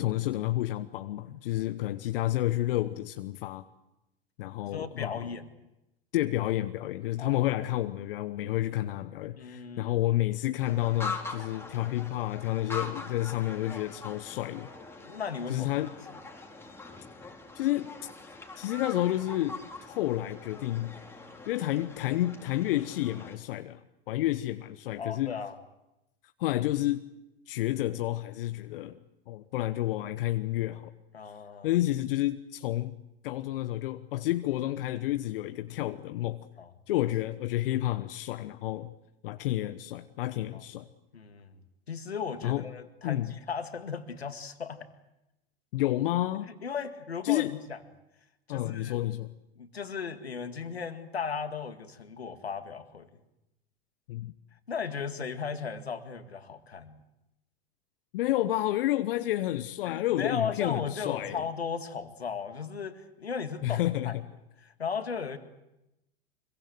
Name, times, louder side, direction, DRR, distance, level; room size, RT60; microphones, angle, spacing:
voice 1, 0.0-3.6 4.4-5.2 6.1-14.7 15.5-15.9 17.5-17.9 18.6-20.9 21.5-23.8 24.1-25.4 26.4-27.0 27.5-29.0 29.3-30.9 31.6-32.9 33.2-36.4 36.9-38.9 39.2-40.9 42.4-42.6 43.0-43.3 45.7-46.5 47.2-47.5 48.5-49.3 54.1-54.3 58.1-61.4 63.6-64.2, left 15 dB, 65° left, 10 dB, 1.1 m, -30 dB
voice 2, 4.7-5.5 7.2-7.5 9.4-10.0 15.0-15.8 25.0-25.5 31.1-31.7 36.6-36.7 40.5-40.6 41.1-41.5 41.9-44.9 46.6-47.8 48.5-49.0 49.6-53.1 54.7-57.0 59.9-64.1 64.6-65.4, left 6 dB, 85° left, 8 dB, 2.1 m, -36 dB
sound 1, 10.6-23.4, left 3 dB, 10° left, 4.2 m, -43 dB
25.5 x 22.5 x 8.0 m, 0.92 s
hypercardioid pair, 85°, 30 cm